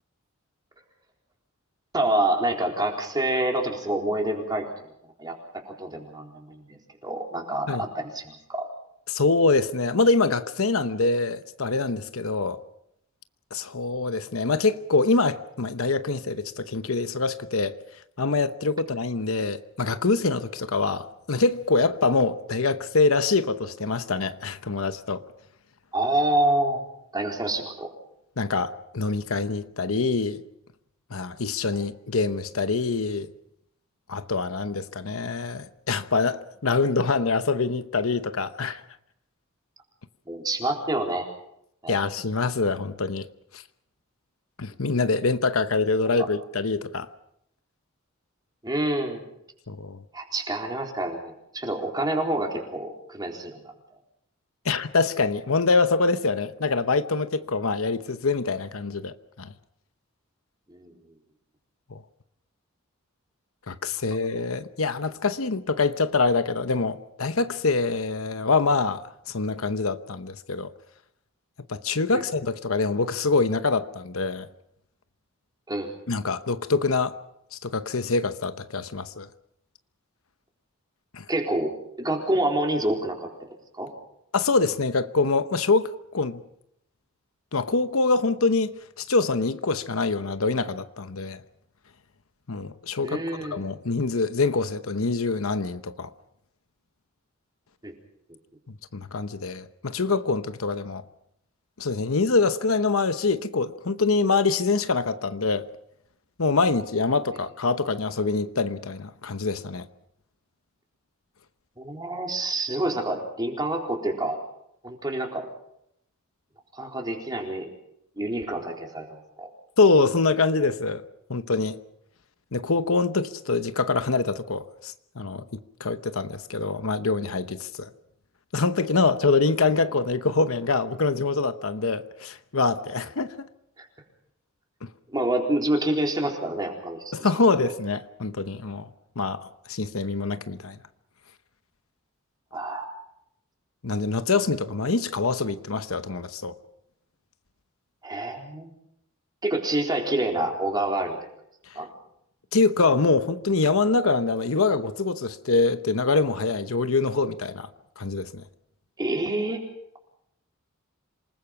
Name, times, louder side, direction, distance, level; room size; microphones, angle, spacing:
voice 1, 1.9-4.6 5.2-5.3 5.6-8.7 25.9-26.9 27.1-27.9 40.3-41.3 41.8-42.0 48.6-49.2 50.1-53.6 60.7-60.9 72.1-72.2 75.7-75.9 81.3-81.7 82.0-83.5 83.8-83.9 93.0-93.6 97.8-97.9 111.8-114.4 114.8-115.4 116.7-117.7 118.2-119.5 133.8-133.9 135.1-137.1 137.6-137.7 142.5-142.9 148.0-148.7 149.4-151.2 151.8-151.9 159.0-159.6, right 1 dB, 20° right, 4.1 m, -27 dB
voice 2, 9.1-12.6 13.5-17.7 18.2-25.2 28.4-30.4 31.1-33.3 34.1-38.8 41.9-43.3 43.5-43.6 44.6-47.1 49.7-50.0 54.6-59.5 61.9-62.0 63.7-70.7 71.7-74.5 76.1-77.1 77.5-79.3 81.1-81.2 84.3-86.4 87.5-91.4 92.5-96.1 98.7-101.0 101.8-105.7 106.4-109.9 119.8-121.0 121.3-121.8 122.5-127.9 128.5-133.5 137.1-138.9 139.2-140.8 143.8-146.6 152.5-157.7 158.0-158.4, left 4 dB, 80° left, 1.0 m, -25 dB
27.5 x 19.5 x 6.0 m
head